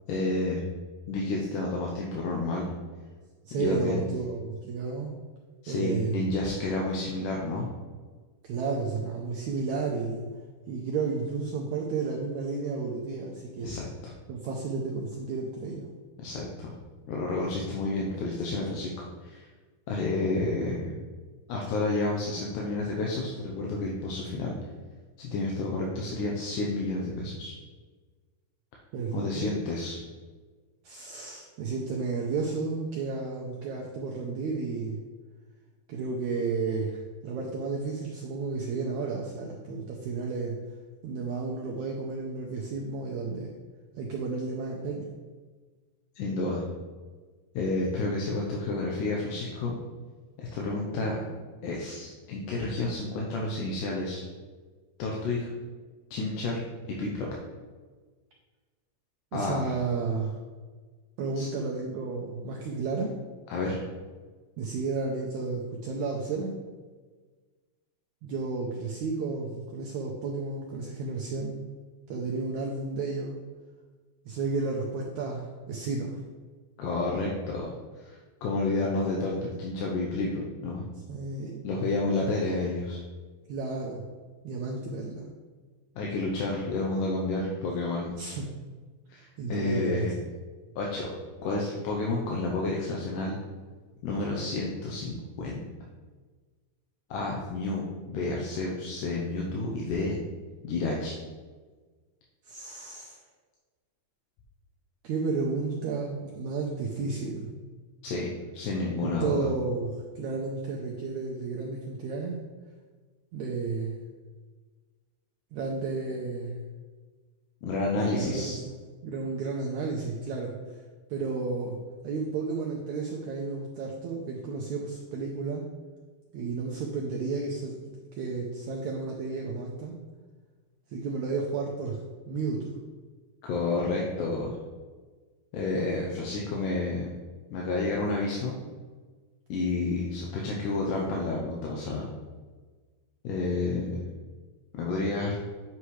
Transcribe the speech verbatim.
Eh, vi que te notabas tiempo normal. Sí, Yo lo que noto complicado. sí, Eh, en jazz que era muy similar, ¿no? claro, sonaba muy similar y, y creo que incluso son parte de la misma línea evolutiva, así que Exacto, son fáciles de confundir entre ellos. exacto. Lo reconociste muy bien. Felicitaciones, Francisco. Eh, Hasta ahora llevamos sesenta millones de pesos. Te recuerdo que el impuesto final, si tienes todo correcto, serían cien millones de pesos. ¿Cómo te Perfecto. sientes? Me siento medio nervioso, queda, queda harto por rendir y creo que la parte más difícil supongo que se viene ahora, o sea, las preguntas finales donde más uno no puede comer el nerviosismo y donde hay que ponerle más empeño. Sin duda. Eh, espero que sepas tu geografía, Francisco. Esta pregunta es, ¿en qué región se encuentran los iniciales Tortwig, Chimchar y Piplop? Ah, Esa s- pregunta la tengo más que clara, a ver, ni siquiera necesito escuchar las opciones. Yo crecí con, con esos Pokémon, con esa generación, tenía un álbum de ellos y sé que la respuesta es sí, ¿no? correcto. ¿Cómo olvidarnos de Tortwig, Chimchar y Piplop, no? Sí, Los veíamos en la tele a ellos. claro, Diamante y Perla. Hay que luchar, el mundo a cambiar, Pokémon. Eh, Indudablemente. ocho. ¿Cuál es el Pokémon con la Pokédex nacional número ciento cincuenta? A. Mew. B. Arceus. C. Mewtwo. Y D. Jirachi. Qué pregunta más difícil. Sí, sin ninguna duda. Esto claramente requiere de grandes cantidades, de grandes, Un gran análisis. gran, gran, gran análisis, claro. Pero hay un Pokémon entre esos que a mí me gusta harto, bien conocido por sus películas, y no me sorprendería que, se- que salgan una trivia como esta. Así que me lo voy a jugar por Mewtwo. Correcto. Eh, Francisco, me, me acaba de llegar un aviso y sospechan que hubo trampa en la pregunta pasada. Eh, ¿Me podrías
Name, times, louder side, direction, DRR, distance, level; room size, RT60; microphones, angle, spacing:
voice 1, 0.1-0.6 1.1-2.7 3.6-4.1 5.6-7.7 13.6-13.9 16.2-16.7 17.1-19.5 19.9-21.0 21.5-24.6 25.2-27.5 29.1-30.1 46.2-46.6 47.6-49.8 50.4-51.2 51.6-54.2 55.0-55.5 56.1-56.6 57.0-57.3 59.3-59.7 61.4-61.5 63.5-63.8 76.8-80.8 81.6-83.0 86.0-88.2 89.1-90.1 90.8-91.1 91.4-93.4 94.0-95.6 97.1-100.2 100.6-101.2 108.0-108.3 108.5-109.4 117.6-118.6 133.4-134.6 135.5-137.1 137.5-138.5 139.5-142.1 143.2-144.1 144.7-145.3, left 2 dB, 70° left, -2 dB, 2.1 m, -30 dB
voice 2, 3.4-5.1 5.7-6.2 8.4-10.3 10.7-13.8 14.3-15.9 28.9-29.5 30.8-35.0 35.9-40.6 41.0-43.5 44.0-45.1 59.3-60.4 61.2-63.1 64.6-66.6 68.2-71.6 72.1-73.4 74.2-76.2 81.1-81.6 83.5-84.0 84.4-85.3 88.2-88.5 89.4-90.3 102.5-103.2 105.0-107.5 109.0-112.4 113.3-114.0 115.5-116.6 118.0-118.8 119.0-120.6 121.1-121.8 122.0-125.6 126.3-129.9 130.9-132.0 132.3-132.8, right 4 dB, 90° right, -1 dB, 1.6 m, -32 dB
9.8 x 5.8 x 3.2 m, 1.4 s
omnidirectional pair, 4.3 m